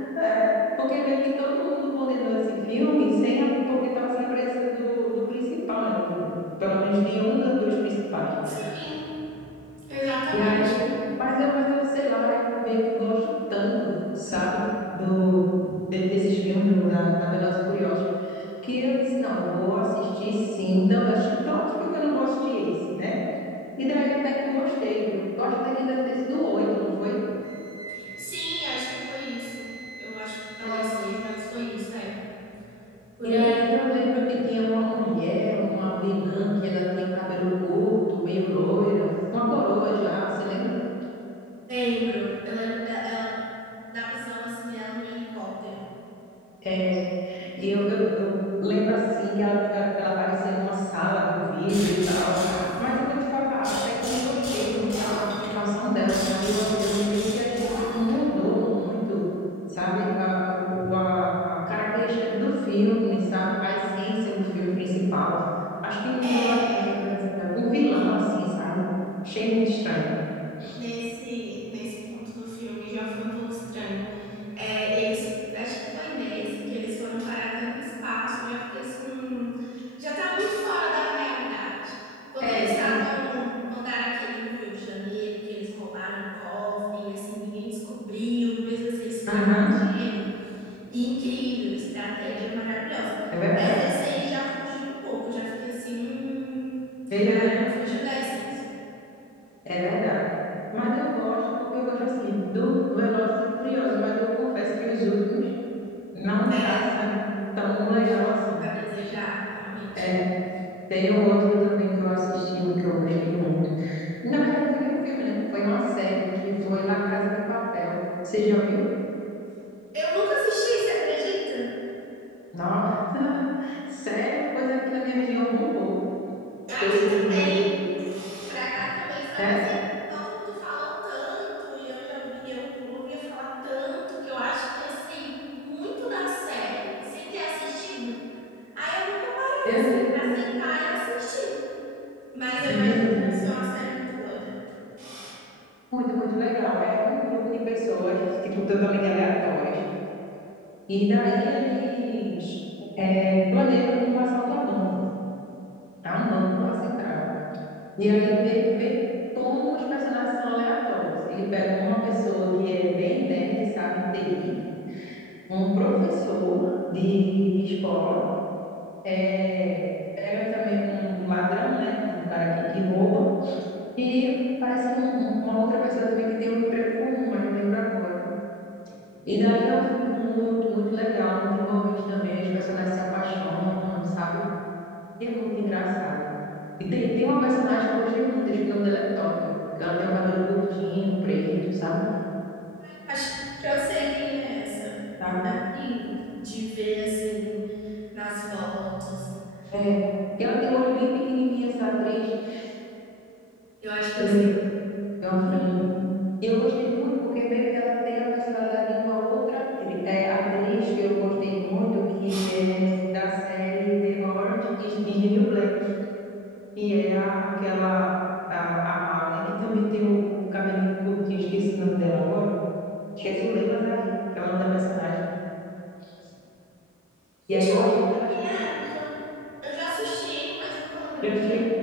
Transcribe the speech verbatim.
É, porque meio que todo mundo condenou esse filme sem a, porque estava sem a presença do, do principal, né? Do, pelo menos de um dos dois principais. E aí, Exatamente. mas eu, mas eu sei lá, eu meio que gosto tanto, sabe? Do, de- desses filmes do, da, da Velozes e Furiosos, que eu disse, não, eu vou assistir sim. Então, eu assisti todos, porque eu não vou assistir esse, né? E daí até que eu gostei. Eu, eu acho até que deve ter sido oito, não foi? Sim, acho que foi isso. Eu acho que talvez Pronto. seja, mas foi isso, é. Por E aí aí. eu lembro que tinha uma mulher, uma vilã, que ela tinha o cabelo curto, meio loira, uma coroa já, você lembra? Lembro. Eu lembro da, ela, da visão assim dela no helicóptero. É, e eu, eu, eu lembro assim que ela, ela aparecia numa sala de um vídeo e tal. Mas eu vou te falar, até que eu gostei muito da participação dela, sabe? Eu, eu vi que a gente não mudou muito, sabe? A, a, o- a, a característica do filme, sabe? A essência do filme principal. Acho que não mudou É, assim, o vilão, assim, sabe? Achei muito estranho. nesse, nesse ponto do filme já foi um pouco estranho. É, eles, acho que foi nesse que eles foram parar até no espaço. Já fiquei assim, já tá muito fora da realidade. Quando eles É, e estavam, quando era aquele no Rio de Janeiro, que eles roubaram o cofre e assim ninguém descobriu, e mesmo assim eles ficaram aham, correndo. Incrível, estratégia maravilhosa. é Mas verdade. esse aí já fugiu um pouco, eu já fiquei assim, hum, Ele, né? caramba, fugiu da essência. É verdade. Mas eu gosto porque eu gosto assim do Velozes e Furiosos, mas eu confesso que os últimos não tá, É, sabe, tão legal deixou um pouco assim. a desejar, realmente. É, tem um outro também que eu assisti, um que eu gostei muito. Na verdade, não foi nem um filme, né? Foi uma série que foi La Casa de Papel. Você já viu? Eu nunca assisti, você acredita? Não. Sério? Pois aqui na minha região bombou. Aqui também, Eu, pra cá também, só que assim, é, todo mundo fala tanto e eu já vi, eu ouvia falar tanto que eu acho que eu sei muito da série sem ter assistido. Aí eu nunca parei assim eu, pra sentar e assistir. Mas eu imagino que deve ser uma série muito doida. muito, muito legal. É um grupo de pessoas, tipo, totalmente aleatórias. E daí eles é, planejam um assalto a banco. A um banco lá central. E aí vê, vê como os personagens são aleatórios. Ele pega uma pessoa que é bem nerd, sabe, em T I, um professor de, de escola, é, pega também um ladrão, né, um cara que, que rouba, e parece que um- um- uma outra pessoa também que tem um emprego comum, mas não lembro agora. E daí é um filme muito, muito legal, muito envolvente também, os personagens se apaixonam, sabe? E é muito engraçado. E tem, tem uma personagem que eu gostei muito, acho que o nome dela é Tóquio, que ela tem um cabelo curtinho, preto, sabe? Acho que eu sei quem é essa. Sabe? Assim, de ver assim nas fotos. É, e ela tem um olho bem pequenininho, essa atriz. Eu acho que eu Eu sei. lembro, é uma franjinha. E eu gostei muito porque meio que ela tem a personalidade de uma outra atri- é, atriz que eu gostei muito, que é da série The Orange is, is the New Black, que é a, aquela, a, a Marley, que também tem o, o cabelinho curtinho, esqueci o nome dela agora. Acho que é Zulema Zahir, que é o nome da personagem. E aí Gente, eu eu achei que ela. quem é? Porque eu, eu já assisti, mas nunca lembrei Eu quem é. achei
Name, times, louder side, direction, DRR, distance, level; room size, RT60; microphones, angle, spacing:
voice 1, 0.2-8.8 10.3-10.9 11.2-14.7 14.9-23.2 23.8-27.2 30.6-30.9 33.2-40.8 46.6-52.4 52.8-59.2 59.7-65.4 65.8-68.8 69.2-70.1 70.6-70.8 82.4-82.9 89.3-89.7 93.3-93.8 97.1-97.6 99.6-100.3 100.7-105.5 106.1-107.2 107.6-108.7 110.0-110.2 110.9-118.8 122.5-126.0 126.8-127.4 127.7-127.9 129.4-129.6 139.7-140.4 142.6-143.3 145.9-149.8 150.9-152.6 153.0-155.0 156.0-157.4 158.0-159.0 159.3-164.5 164.9-165.2 165.5-168.2 169.0-169.8 170.2-173.6 174.0-178.2 179.2-184.4 185.2-186.2 186.8-192.0 195.2-195.4 199.7-200.0 200.4-202.7 204.2-204.5 205.2-205.9 206.4-215.7 216.8-218.1 218.5-222.5 223.2-225.2 227.5-228.5 231.2-231.6, equal, 40° left, -6 dB, 0.5 m, -24 dB
voice 2, 8.5-10.8 27.9-29.7 30.0-32.2 33.2-33.7 41.7-43.4 43.9-45.9 66.2-66.8 70.7-98.7 106.5-106.9 108.2-110.0 119.9-121.7 126.7-127.7 128.0-129.7 130.1-138.2 138.7-141.7 142.3-144.6 145.0-145.4 192.8-195.0 195.4-199.7 203.8-204.5 205.5-205.6 212.3-212.4 227.5-227.9 228.3-229.1 229.6-231.6, equal, 40° right, -8 dB, 0.7 m, -30 dB
Wind instrument woodwind instrument, 27.4-31.6, right 3 dB, 85° right, 0.6 m, -42 dB
sound 1, 51.7-53.2 53.6-58.3, left 1 dB, 70° left, 0.8 m, -34 dB
4.4 x 2.1 x 2.2 m, 2.8 s
head